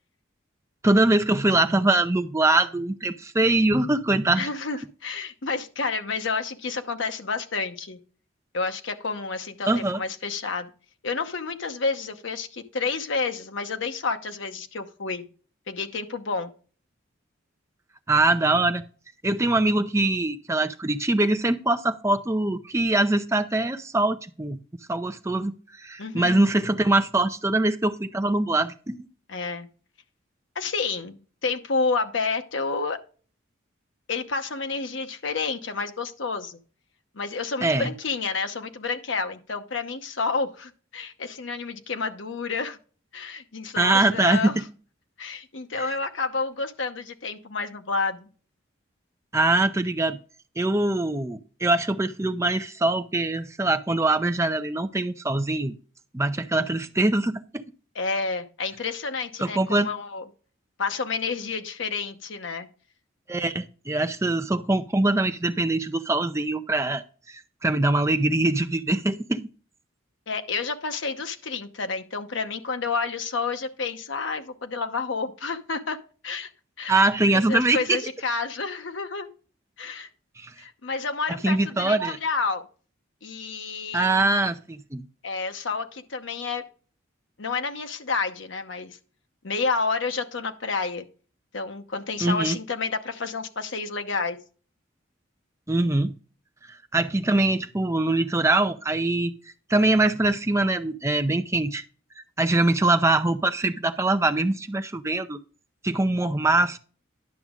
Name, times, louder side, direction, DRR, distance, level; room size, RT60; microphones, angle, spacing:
voice 1, 0.8-4.5 9.7-10.0 18.1-18.8 19.2-24.6 24.9-29.1 37.6-37.9 43.8-44.6 45.7-45.9 49.3-50.2 50.6-55.7 56.1-57.7 59.4-59.9 63.3-67.0 67.3-69.5 76.9-78.0 80.4-80.5 81.3-82.2 83.9-85.0 92.2-92.6 95.7-96.1 96.9-99.3 99.7-101.8 102.4-105.4 105.8-106.8, right 2 dB, 15° right, 7 dB, 0.5 m, -23 dB
voice 2, 4.3-8.0 8.5-10.7 11.0-15.3 15.7-16.5 26.0-26.4 29.3-29.7 30.5-33.0 34.1-36.6 37.1-42.8 43.1-44.6 45.2-48.3 57.9-60.2 60.8-62.7 70.3-76.0 76.2-76.5 76.8-77.0 77.3-79.3 79.8-80.1 80.6-82.6 83.2-84.2 85.2-86.6 87.4-89.0 89.4-91.0 91.5-94.4, left 4 dB, 70° left, 7 dB, 0.9 m, -30 dB
11.0 x 6.1 x 3.7 m, 0.39 s
head